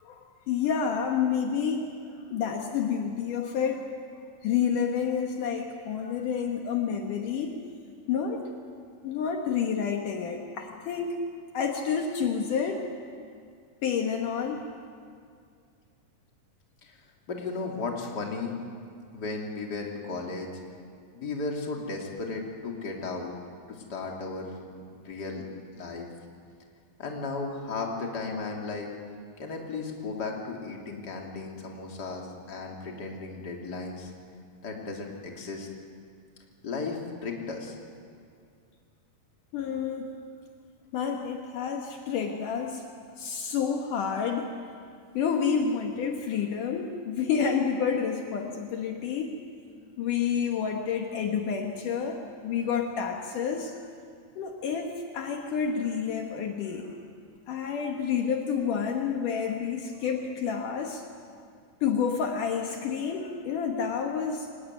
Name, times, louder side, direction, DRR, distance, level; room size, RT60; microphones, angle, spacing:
voice 1, 0.0-1.9 2.3-3.9 4.4-7.6 8.1-8.6 9.0-11.2 11.5-12.8 13.8-14.6 39.5-40.2 40.9-42.8 43.2-44.5 45.1-49.4 50.0-53.7 54.4-56.9 57.5-61.0 61.8-64.5, left 7 dB, 70° left, 2 dB, 2.8 m, -29 dB
voice 2, 17.3-18.6 19.1-20.5 21.1-23.3 23.7-25.4 25.7-26.1 27.0-28.9 29.4-34.1 34.6-35.7 36.6-37.8 40.0-40.3, left 3 dB, 30° left, 0 dB, 3.0 m, -35 dB
24.0 x 20.0 x 9.4 m, 2.2 s
omnidirectional pair, 4.0 m